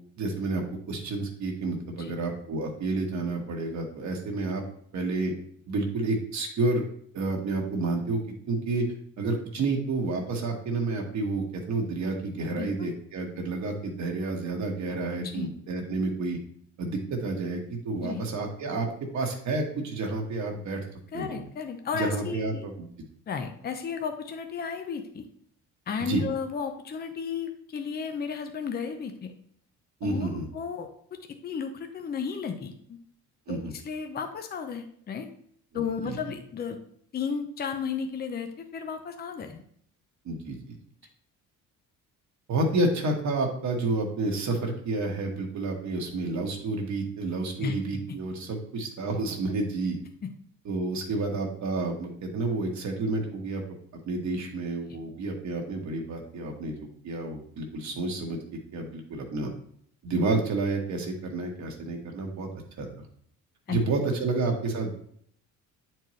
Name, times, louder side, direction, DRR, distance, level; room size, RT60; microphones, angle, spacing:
voice 1, 0.2-4.6 4.9-5.3 5.7-6.8 7.1-8.2 8.5-8.8 9.2-16.4 16.8-20.8 21.1-21.4 21.9-22.9 26.0-26.2 30.0-30.5 33.5-33.7 35.7-36.1 40.2-40.8 42.5-50.0 50.6-53.6 54.0-56.7 57.0-59.5 60.0-62.5 62.8-62.9 63.7-64.9, right 3 dB, 55° right, 1 dB, 1.5 m, -30 dB
voice 2, 12.5-12.9 15.2-15.5 18.0-18.2 21.1-22.7 23.3-25.2 25.9-29.3 30.0-30.9 31.4-33.0 33.5-35.3 35.7-36.8 37.1-39.6 47.6-47.8 63.7-63.8, left 6 dB, 30° left, 6 dB, 0.7 m, -33 dB
9.1 x 4.5 x 3.2 m, 0.65 s
cardioid pair, 135°, 33 cm